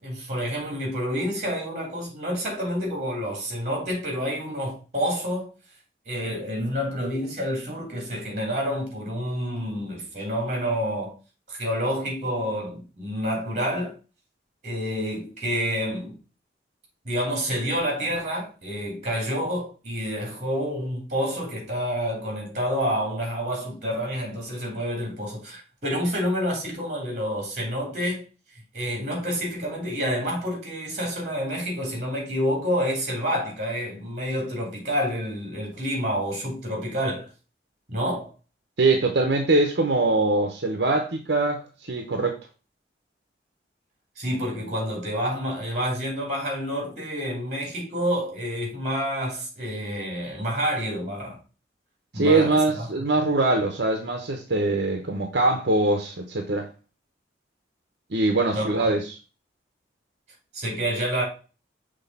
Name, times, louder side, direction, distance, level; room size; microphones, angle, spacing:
voice 1, 0.0-5.5 6.1-11.2 11.5-13.9 14.6-16.2 17.0-28.2 28.7-37.3 37.9-38.3 44.2-51.4 52.1-52.9 58.5-58.9 60.5-61.2, equal, 40° right, 3.2 m, -28 dB
voice 2, 38.8-42.4 52.1-56.7 58.1-59.2, right 2 dB, 75° right, 0.9 m, -23 dB
6.3 x 3.3 x 5.4 m
head